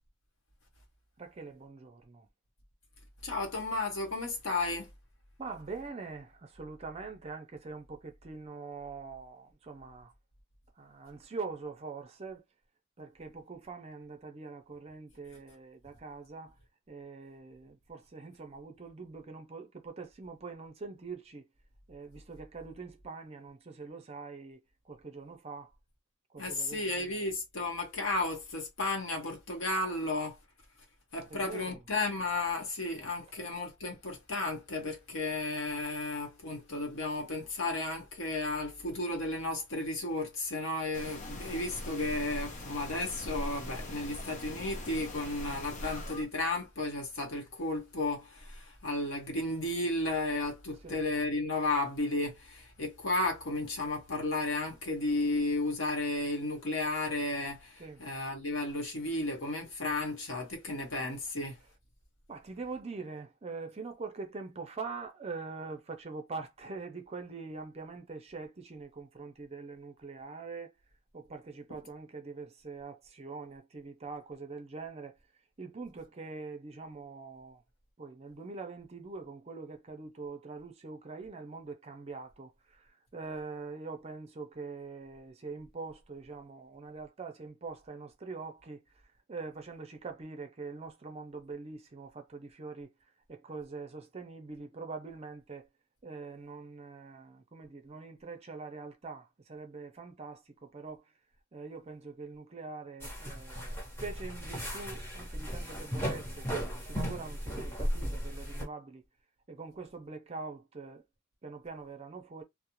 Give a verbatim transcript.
Rachele, buongiorno. Ciao Tommaso, come stai? Ma bene, assolutamente, anche se un pochettino, insomma, ansioso forse, perché poco fa mi è andata via la corrente da casa e forse, insomma, ho avuto il dubbio che, non po- che potessimo poi non sentirci, eh, visto che è accaduto in Spagna, non so se lo sai, qualche giorno fa, Eh qualcosa del sì, hai genere. visto, ma caos, Spagna, Portogallo, è È proprio un vero? tema, sì, anche molto importante perché appunto dobbiamo pensare anche al futuro delle nostre risorse, no? E, hai visto che ma adesso, vabbè, negli Stati Uniti con l'avvento di Trump c'è stato il colpo al Green Deal e a Sì, tutte le rinnovabili. E qua cominciamo a parlare anche di usare il nucleare sì. eh, a livello civile come in Francia. Te che ne pensi? Ma ti devo dire, eh, fino a qualche tempo fa eh, facevo parte di quelli ampiamente scettici nei confronti del nucleare, ho partecipato anche a diverse azioni, attività, cose del genere. Il punto è che, diciamo, poi nel duemilaventidue, con quello che è accaduto tra Russia e Ucraina, il mondo è cambiato. Eh, io penso che si è imposto, diciamo, una realtà si è imposta ai nostri occhi eh, facendoci capire che il nostro mondo bellissimo, fatto di fiori e cose sostenibili, probabilmente eh, non, eh, come dire, non intreccia la realtà. Sarebbe fantastico, però eh, io penso che il nucleare, eh, specie in virtù anche di tante debolezze che finora non si sono capite per le rinnovabili, e con questo blackout eh, piano piano verranno fuori.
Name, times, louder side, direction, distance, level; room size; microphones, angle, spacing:
voice 1, 1.2-2.3 5.4-10.1 10.8-12.4 13.0-16.6 16.9-21.5 21.9-25.7 26.3-27.3 31.3-31.8 50.8-51.0 57.8-58.0 62.3-70.7 71.1-75.2 75.6-77.6 78.0-88.8 89.3-92.9 93.3-95.7 96.0-101.0 101.5-109.0 109.5-111.0 111.4-112.4, right 4 dB, 30° right, 0.5 m, -44 dB
voice 2, 3.2-4.9 26.4-30.4 31.1-61.6 71.7-71.8, left 2 dB, 70° left, 0.9 m, -33 dB
sound 1, 40.9-46.3, left 1 dB, 35° left, 0.5 m, -41 dB
sound 2, 103.0-108.6, equal, 10° left, 1.0 m, -36 dB
2.4 x 2.0 x 2.9 m
head